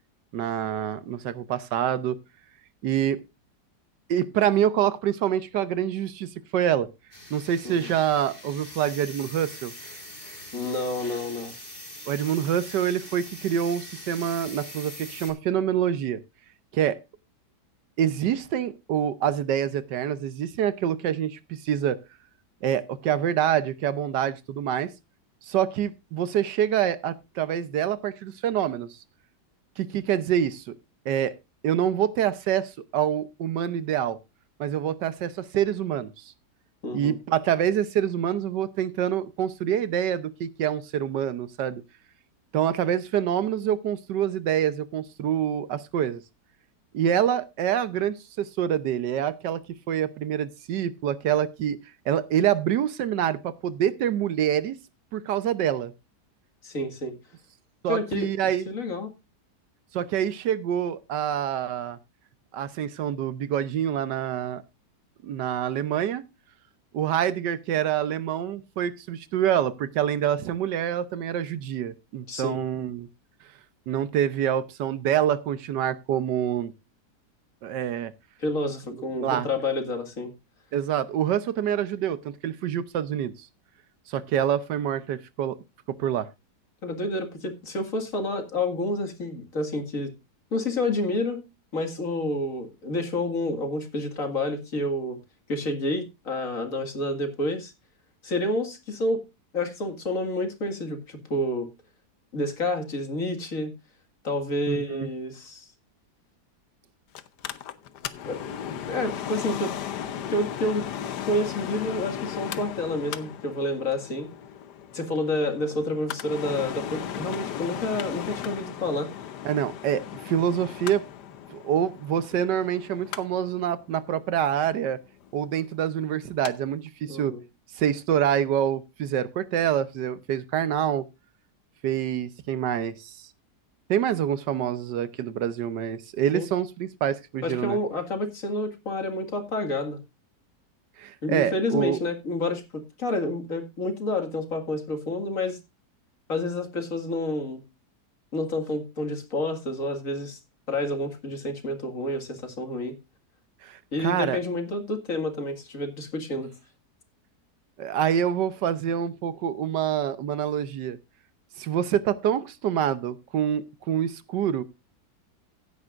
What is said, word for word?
na, no século passado. E, e para mim eu coloco principalmente que é a grande injustiça que foi ela. Não sei se você já ouviu falar de Edmund Husserl. Não, não, não. O Edmund Husserl, ele foi que criou um sistema na filosofia que chama fenomenologia, que é, existem o, as ideias eternas, existem aquilo que a gente precisa, é, o que é a verdade, o que é a bondade e tudo mais, só que você chega a, através dela a partir dos fenômenos. O que, que quer dizer isso? É, eu não vou ter acesso ao humano ideal, mas eu vou ter acesso a seres humanos. Uhum. E através desses seres humanos eu vou tentando construir a ideia do que, que é um ser humano, sabe? Então, através dos fenômenos eu construo as ideias, eu construo as coisas. E ela é a grande sucessora dele, é aquela que foi a primeira discípula, aquela que... Ela, ele abriu o seminário para poder ter mulheres por causa dela. Sim, sim. Só Pô, que, que aí... Isso é legal. Só que aí chegou a, a ascensão do Bigodinho lá na, na Alemanha. O Heidegger, que era alemão, foi o que substituiu ela, porque além dela ser mulher, ela também era judia. Então, Sim. não teve a opção dela continuar como... É, filósofa, com, com o trabalho dela, sim. Exato. O Russell também era judeu, tanto que ele fugiu para os Estados Unidos. Só que ela foi morta e ficou, ficou por lá. Cara, doideira, porque se eu fosse falar alguns assim, assim que... Não sei se eu admiro, mas o, deixou algum, algum tipo de trabalho que eu... que eu cheguei a dar uma estudada depois, seriam uns que são, eu acho que são, são nomes muito conhecidos, tipo Descartes, Nietzsche, talvez... Uhum. É, tipo assim, que eu, que eu conheço o livro, acho que só um Cortella mesmo, que eu vou lembrar assim. Você falou da, dessa outra professora da, da P U C, realmente eu nunca, nunca tinha ouvido falar. É, não, é, filosofia, ou você normalmente é muito famoso na, na própria área, ou dentro das universidades. É muito difícil uhum. você estourar igual fizeram o Cortella, fez, fez o Karnal, fez quem mais? Tem mais alguns famosos aqui do Brasil, mas eles Sim. são os principais que fugiram. Acho que é um, né? acaba sendo tipo, uma área muito apagada. É, Infelizmente, o... né? Embora, tipo, cara, é muito da hora ter uns papos mais profundos, mas às vezes as pessoas não não estão tão, tão dispostas, ou às vezes traz algum tipo de sentimento ruim ou sensação ruim. E Cara, depende muito do, do tema também que você estiver discutindo. Aí eu vou fazer um pouco uma, uma analogia. Se você tá tão acostumado com, com o escuro,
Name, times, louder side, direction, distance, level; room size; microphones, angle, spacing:
voice 1, 0.3-2.2 2.8-3.2 4.1-6.9 7.3-9.7 12.1-16.2 16.7-17.0 18.0-22.0 22.6-24.9 25.5-29.0 29.8-30.6 31.0-31.3 31.6-34.2 34.6-36.1 36.9-41.8 42.5-46.2 46.9-49.6 49.9-51.8 52.1-54.8 55.1-55.9 57.8-58.7 59.9-62.0 62.5-64.6 65.2-66.2 66.9-73.1 73.9-76.7 77.6-78.1 79.2-79.5 80.7-83.3 84.1-85.6 86.0-86.3 104.7-105.1 119.4-121.0 121.5-125.0 125.3-127.4 127.7-131.1 131.8-133.2 133.9-137.8 141.0-142.0 153.6-154.4 157.8-161.0 161.6-164.6, right 10 dB, 85° right, 1.5 m, -26 dB
sound 1, 7.1-15.3, left 1 dB, 25° left, 4.2 m, -43 dB
voice 2, 10.5-11.5 36.8-37.2 56.6-57.2 57.9-58.3 58.7-59.1 72.3-72.6 78.4-80.3 86.8-90.1 90.5-91.4 91.7-95.2 95.5-97.7 98.2-99.3 99.5-101.7 102.3-103.7 104.2-105.7 108.2-108.4 108.9-109.7 110.3-110.9 111.3-114.3 114.9-119.3 127.1-127.4 136.3-136.5 137.4-140.0 141.2-145.6 146.3-147.6 148.3-150.4 150.7-153.0 153.9-156.5, left 1 dB, 50° left, 2.4 m, -29 dB
Mechanical fan, 107.1-126.5 126.9-127.0, left 9 dB, 75° left, 1.4 m, -36 dB
16.0 x 9.6 x 2.5 m
omnidirectional pair, 1.8 m